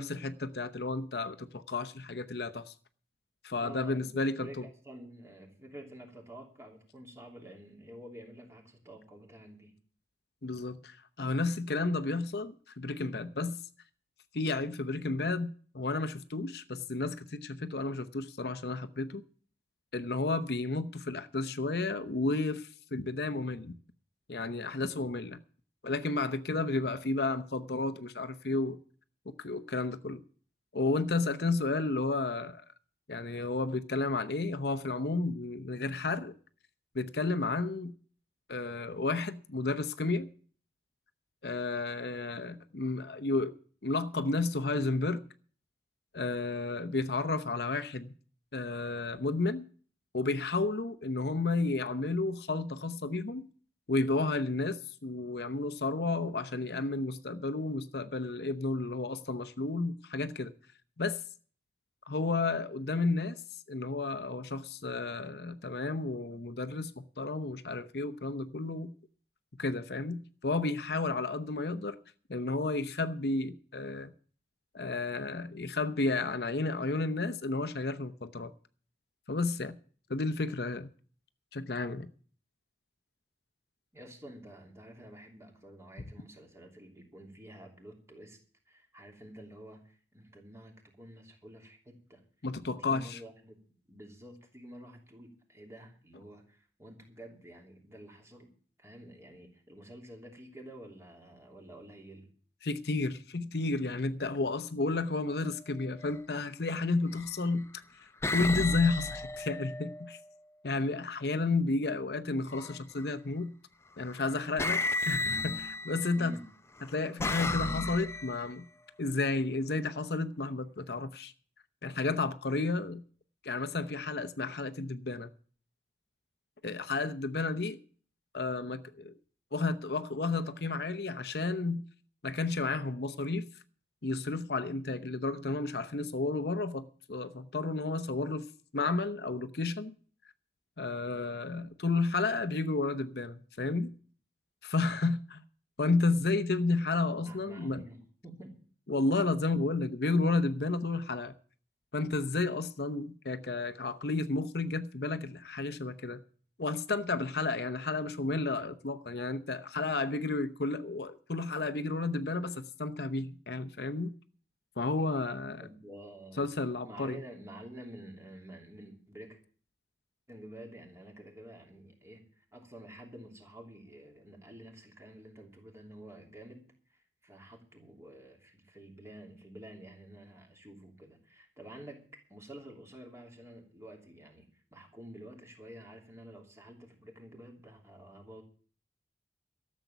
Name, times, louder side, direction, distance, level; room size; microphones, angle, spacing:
voice 1, 0.0-2.7 3.4-4.6 10.4-13.6 14.3-19.2 19.9-23.8 24.3-25.4 25.8-28.8 29.4-30.2 30.7-32.6 33.1-36.3 36.9-37.9 38.5-40.3 41.4-43.5 43.8-45.2 46.1-48.1 48.5-49.7 50.1-53.5 53.9-60.5 61.0-61.2 62.1-63.4 63.7-68.9 69.6-72.0 72.3-74.1 74.7-78.5 79.3-79.8 80.1-80.9 81.5-82.1 86.0-86.1 92.4-93.2 102.6-107.8 108.3-110.2 110.6-113.5 114.0-116.4 116.8-118.6 119.0-121.3 121.8-123.0 123.4-125.3 126.6-127.8 128.3-129.1 129.5-131.8 132.2-133.5 134.0-138.5 138.7-139.9 140.8-143.9 144.6-145.4 145.8-147.9 148.9-151.3 151.9-156.2 156.6-164.1 164.8-165.7 166.3-167.2, left 3 dB, 65° left, 0.8 m, -32 dB
voice 2, 3.6-9.7 83.9-88.4 88.7-92.2 92.7-93.6 93.9-98.5 98.8-102.3 116.2-116.5 147.1-148.6 165.6-166.5 166.8-169.4 170.3-188.4, right 1 dB, 15° right, 3.0 m, -50 dB
sound 1, 105.9-106.2 107.1-107.6 108.2-110.3 112.5-113.0 114.1-114.2 114.6-116.2 116.8-118.5, left 2 dB, 15° left, 0.5 m, -34 dB
13.5 x 7.5 x 8.1 m
head